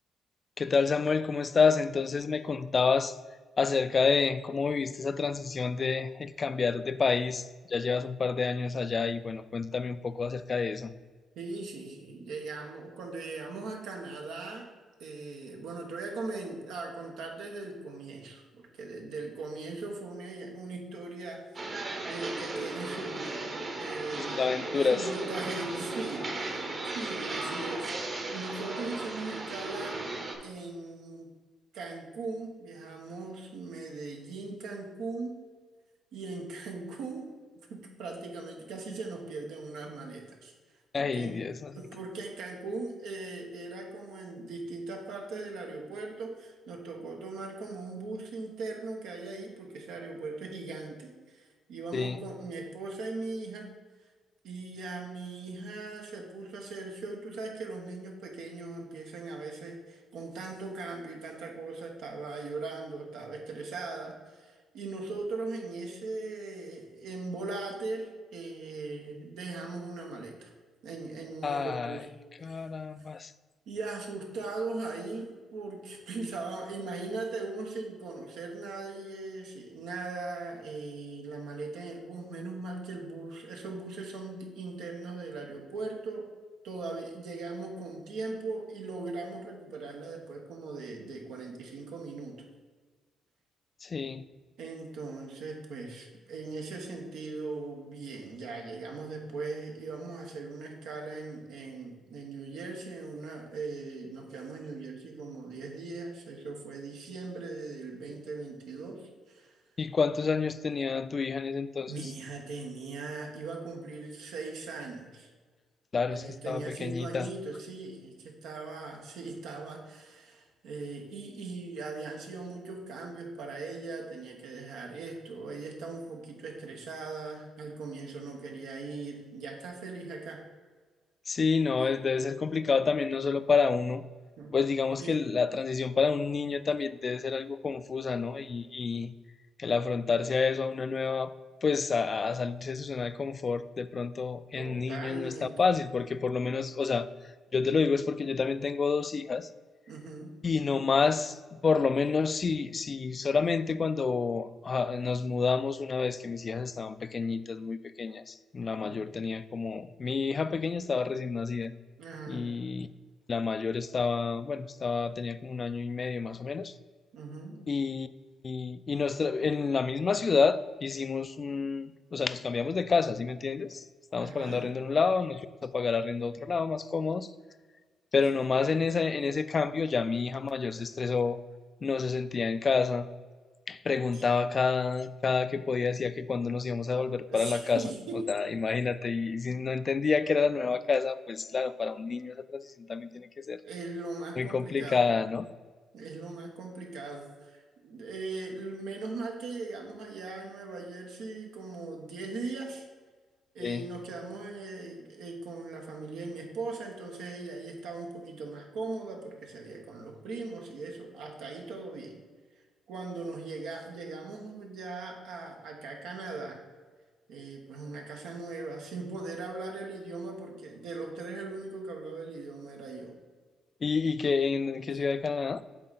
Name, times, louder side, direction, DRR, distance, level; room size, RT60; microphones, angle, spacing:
voice 1, 0.6-3.2 3.6-10.9 24.4-25.0 40.9-41.8 51.9-52.2 71.4-72.1 72.4-73.3 93.8-94.3 109.8-112.1 115.9-117.3 131.3-134.0 134.5-139.1 139.6-141.3 141.6-147.1 147.5-149.5 150.4-161.7 162.3-162.9 163.3-166.7 167.7-168.1 168.4-173.8 174.1-177.3 178.1-181.4 181.8-183.1 183.7-193.6 194.4-195.5 203.6-203.9 223.8-225.6, left 5 dB, 40° left, 13 dB, 0.3 m, -29 dB
voice 2, 11.4-14.7 15.0-21.4 22.0-23.4 23.8-26.7 26.9-27.9 28.3-30.0 30.4-31.3 31.7-35.4 36.1-37.3 37.7-40.5 41.0-41.4 41.7-53.7 54.4-70.5 70.8-72.1 72.4-72.7 73.7-86.3 86.6-92.4 94.6-109.5 111.9-115.3 116.1-130.4 134.4-134.5 135.0-135.2 144.5-145.6 149.9-150.3 158.8-159.0 162.0-162.5 167.1-167.6 174.1-174.7 178.3-178.4 184.1-184.2 187.3-188.2 193.6-195.1 195.9-202.8 203.5-212.2 212.9-216.6 217.3-223.1, right 3 dB, 85° right, 2 dB, 1.1 m, -39 dB
sound 1, 21.5-30.3, right 2 dB, 40° right, 1.1 m, -36 dB
7.7 x 3.8 x 4.1 m, 1.5 s
cardioid pair, 90°, 0 cm